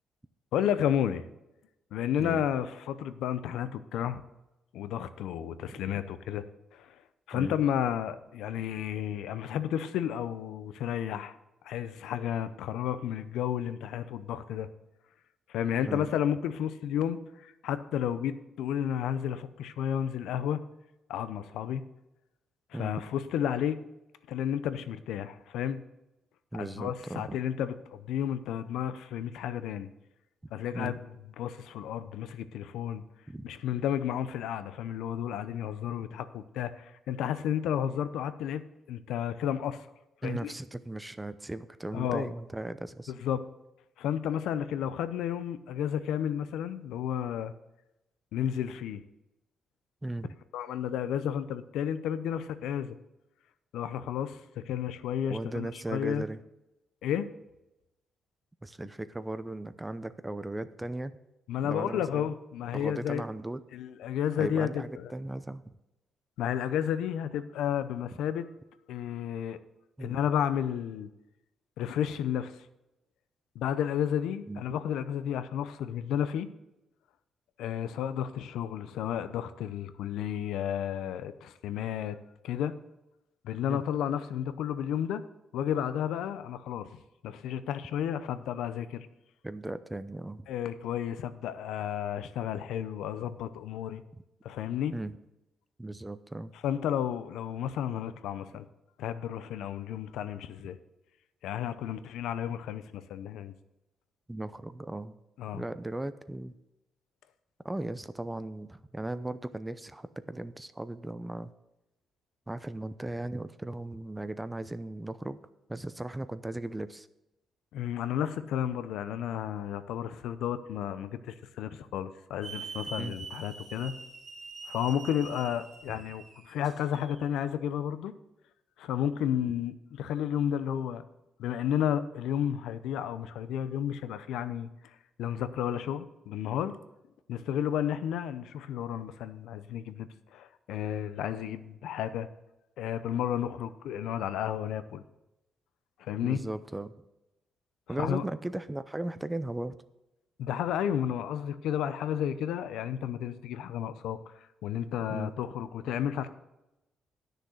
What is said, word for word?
بقول لك يا موري، بما ايه. اننا في فترة بقى امتحانات وبتاع وضغط وتسليمات وكده، فانت مم. اما يعني اما تحب تفصل او تريح، عايز حاجة تخرجك من الجو الامتحانات والضغط ده، فاهم؟ يعني انت حلو. مثلا ممكن في نص اليوم، حتى لو جيت تقول انا هنزل افك شوية وانزل قهوة اقعد مع اصحابي، مم. ففي وسط اللي عليك تلاقي ان انت مش مرتاح، فاهم؟ اللي هو بالظبط اه. الساعتين اللي انت بتقضيهم انت دماغك في مية حاجة تاني، فتلاقيك مم. قاعد باصص في الأرض ماسك التليفون، مش مندمج معاهم في القعدة، فاهم؟ اللي هو دول قاعدين يهزروا ويضحكوا وبتاع، انت حاسس ان انت لو هزرت وقعدت لعبت انت كده مقصر، فاهمني؟ نفسيتك مش هتسيبك، هتبقى متضايق وانت اه، قاعد اساسا. بالظبط. فانت مثلا، لكن لو خدنا يوم اجازة كامل مثلا اللي هو ننزل فيه، مم. لو عملنا ده اجازة فانت بالتالي انت مدي نفسك اجازة. لو احنا خلاص ذاكرنا شوية وادي اشتغلنا نفسي اجازة شوية. ليه؟ ايه؟ بس الفكرة برضو انك عندك اولويات تانية. ما انا لو انا بقول لك مثلا اهو، ما هي تغاضيت انا زي عن دول، الاجازه هيبقى دي عندي حاجات هتبقى، تانية عايز اعملها. ما هي الاجازه دي هتبقى بمثابه إيه، ان مم. انا بعمل ريفرش لنفسي. بعد الاجازه دي انا باخد الاجازه دي عشان افصل من اللي انا فيه، آه، سواء ضغط الشغل سواء ضغط الكليه، تسليمات كده، بان انا مم. اطلع نفسي من ده كله باليوم ده، واجي بعدها بقى انا خلاص نفسيتي ارتاحت شويه فابدا بقى اذاكر. ابدأ تاني اه. آه، كويس، ابدا آه، اشتغل حلو اظبط اموري، تفهمني؟ مم. بالظبط اه. فانت لو لو مثلا هنطلع مثلا، تحب نروح فين او اليوم بتاعنا يمشي ازاي؟ يعني احنا كنا متفقين على يوم الخميس مثلا ان احنا ننزل. نخرج اه. لا اه. دلوقتي اه يا اسطى طبعا. يعني انا برضو كان نفسي، حتى كلمت اصحابي اللي هم معايا في المنطقة، يعني قلت لهم يا جدعان عايزين نخرج، بس الصراحة أنا كنت عايز أجيب لبس. أمم، انا نفس الكلام برضه، يعني انا يعتبر الصيف دوت ما ما جبتش لسه لبس خالص، عايز لبس مثلا مم. للامتحانات وكده. فهو ممكن يبقى يعني في كذا حاجه تانية عايز اجيبها برضه، فممكن نخلي اليوم ده اللي هو، بما اننا اليوم هيضيع او مش هيضيع، اليوم مش هيبقى فيه يعني لا مذاكره ولا شغل بالنهار، نستغله بقى ان احنا نشوف اللي ورانا، مثلا عايزين نجيب لبس، آه، اللي عايز يجيب حاجه، آه، بالمره نخرج نقعد على القهوه ناكل، فاهمني؟ بالظبط اه. وجوازاتنا فاحنا، أكيد إحنا حاجة محتاجينها برضه. ده حاجة، أيوة، ما أنا قصدي في كده بقى، حاجة زي كده يعني أنت لما تنزل تجيب حاجة ناقصاك وإن أنت مم. تخرج وتعمل،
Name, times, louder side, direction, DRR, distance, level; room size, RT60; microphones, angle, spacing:
voice 1, 0.5-1.2 1.9-4.2 4.7-6.4 6.7-7.0 7.3-11.3 11.6-14.7 15.5-20.6 21.1-21.8 22.7-23.8 24.3-25.8 26.5-29.9 30.5-30.9 31.4-33.0 33.4-38.6 38.9-39.9 40.2-40.5 41.9-42.3 43.1-43.4 44.0-47.5 48.3-49.0 50.5-53.0 53.7-56.2 57.0-57.3 61.5-63.2 63.7-65.1 66.4-68.5 68.9-69.6 70.0-71.1 71.8-72.7 73.5-76.5 77.6-82.2 82.4-82.7 83.4-85.2 85.5-86.9 87.2-89.1 90.5-94.0 94.4-94.9 96.6-98.7 99.0-100.8 101.4-103.5 105.4-105.6 117.7-123.9 124.7-128.1 128.8-131.0 131.4-136.7 137.3-142.3 142.8-145.0 146.0-146.4 148.0-148.2 150.4-154.3 154.6-156.3, left 9 dB, 85° left, 13 dB, 0.6 m, -32 dB
voice 2, 26.5-27.3 30.7-30.9 33.3-33.4 40.2-43.1 50.0-50.3 55.3-56.4 58.6-61.2 61.6-62.3 62.7-63.6 64.4-65.6 70.0-70.2 74.5-74.6 83.7-83.8 89.4-90.4 94.9-95.1 95.8-96.5 104.3-105.2 105.5-106.5 107.6-111.5 112.5-115.4 115.7-117.1 123.0-123.2 146.2-146.9 147.9-149.8 155.1-155.3, right 1 dB, 10° right, 14 dB, 0.6 m, -37 dB
Hiss / Alarm, 122.4-127.2, right 4 dB, 60° right, 2.5 m, -44 dB
10.5 x 6.6 x 6.5 m, 0.94 s
cardioid pair, 90°, 0 cm